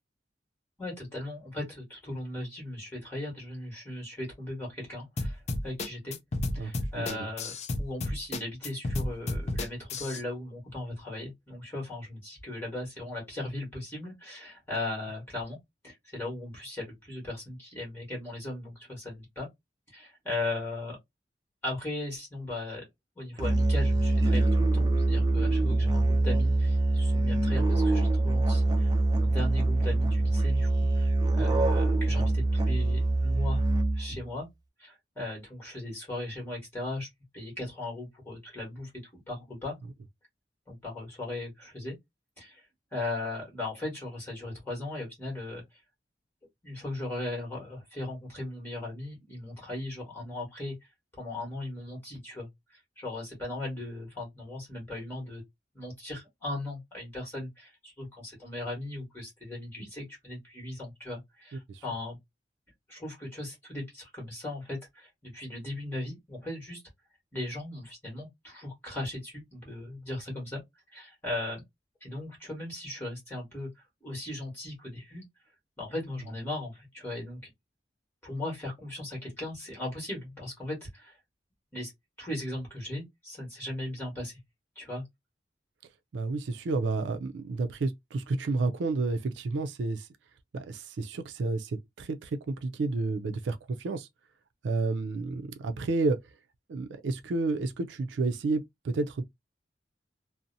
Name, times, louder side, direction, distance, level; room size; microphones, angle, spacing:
voice 1, 0.8-6.2 6.5-15.6 15.8-19.5 19.9-21.0 21.6-22.8 23.2-33.6 33.9-34.5 34.8-37.1 37.3-38.9 39.3-39.7 40.7-41.9 42.4-42.6 42.9-45.6 46.6-50.7 51.2-55.4 55.7-62.2 62.9-66.8 67.3-70.6 70.9-71.6 72.0-73.7 74.0-75.2 75.8-77.5 78.2-81.2 81.7-81.9 82.2-84.4 84.7-85.0, left 2 dB, 15° left, 1.2 m, -38 dB
sound 1, 5.2-10.2, left 2 dB, 40° left, 0.4 m, -32 dB
voice 2, 6.6-7.2 61.7-61.8 86.1-90.1 90.5-94.1 94.6-96.2 96.7-99.2, right 3 dB, 85° right, 0.4 m, -31 dB
Musical instrument, 23.4-34.2, right 2 dB, 25° right, 0.5 m, -24 dB
2.6 x 2.0 x 2.5 m
head